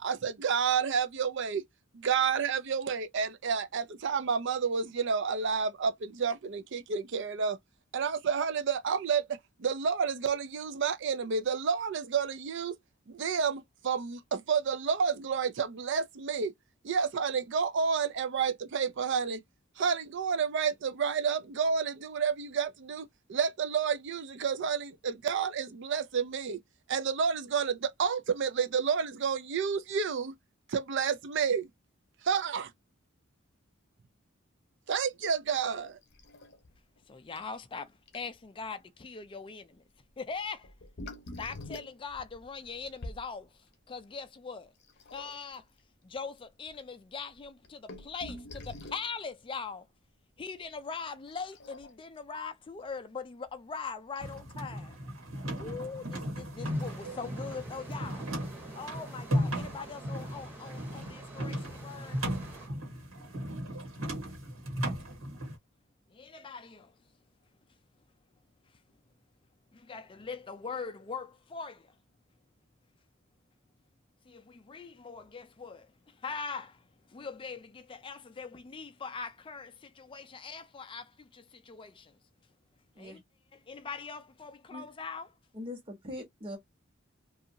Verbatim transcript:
I said, God, have your way. God, have your way. And uh, at the time, my mother was, you know, alive, up and jumping and kicking and carrying on. And I said, honey, the, I'm let, the Lord is going to use my enemy. The Lord is going to use them for, for the Lord's glory to bless me. Yes, honey, go on and write the paper, honey. Honey, go on and write the write-up. Go on and do whatever you got to do. Let the Lord use you because, honey, God is blessing me. And the Lord is going to, ultimately, the Lord is going to use you to bless me. Ha! Thank you, God. So y'all stop asking God to kill your enemies. Stop telling God to run your enemies off. Because guess what? Uh, Joseph's enemies got him to the place, to the palace, y'all. He didn't arrive late and he didn't arrive too early, but he arrived right on time. Ooh, this, this, this book was so good, though, y'all. Oh, my God. Anybody else on, on, on, on the inspiration word? Anybody else? You got to let the word work for you. See, if we read more, guess what? Ha! We'll be able to get the answers that we need for our current situation and for our future situations. Yeah. Anybody else before we close out? And this the pit, the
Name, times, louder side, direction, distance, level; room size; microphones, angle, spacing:
voice 1, 0.0-1.6 1.9-7.6 7.9-12.7 13.1-16.5 16.8-19.4 19.8-26.6 26.9-30.3 30.7-31.7 32.2-32.7 34.9-36.0, right 6 dB, 60° right, 0.5 m, -30 dB
sound 1, 36.1-36.7 37.0-37.1 37.4-37.6 38.1-38.2 40.6-43.2 44.9-45.6 46.4-46.5 46.7-46.8 47.4-49.1 51.3-52.2 53.5-53.6 54.2-54.3, left 1 dB, 55° left, 0.8 m, -45 dB
voice 2, 37.1-39.8 40.2-40.7 41.4-44.7 45.1-45.7 46.0-49.9 50.4-55.0 55.5-58.3 58.7-62.2 66.1-67.0 68.7-68.8 69.7-72.0 74.2-82.2 83.0-83.2 83.5-85.3, left 5 dB, 25° left, 0.4 m, -42 dB
sound 2, 54.2-65.6, equal, 85° right, 1.3 m, -36 dB
sound 3, 56.6-62.7, right 2 dB, 10° right, 0.9 m, -49 dB
voice 3, 85.5-86.6, left 1 dB, 30° right, 1.1 m, -41 dB
2.7 x 2.4 x 2.6 m
head